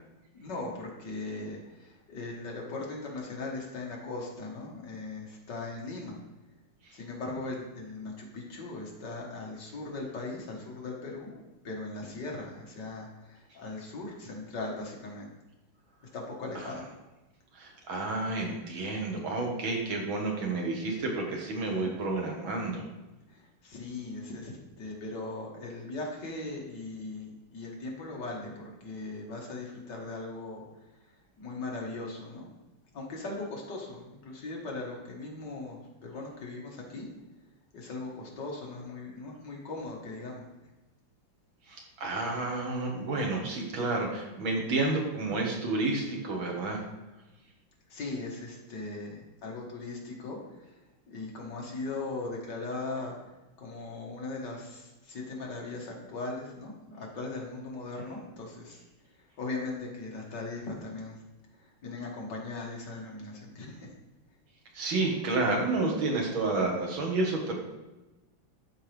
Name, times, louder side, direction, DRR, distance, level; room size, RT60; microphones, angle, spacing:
voice 1, 0.3-6.2 6.9-15.3 16.1-16.9 23.3-31.0 31.4-32.5 32.9-37.1 37.7-40.4 47.9-50.8 51.1-53.3 53.6-58.8 59.1-61.2 61.5-63.9, left 3 dB, 55° left, -1 dB, 2.1 m, -39 dB
voice 2, 17.5-22.8 41.7-46.8 64.7-67.5, right 3 dB, 65° right, 0 dB, 2.3 m, -30 dB
12.5 x 4.6 x 3.4 m, 1.0 s
omnidirectional pair, 2.4 m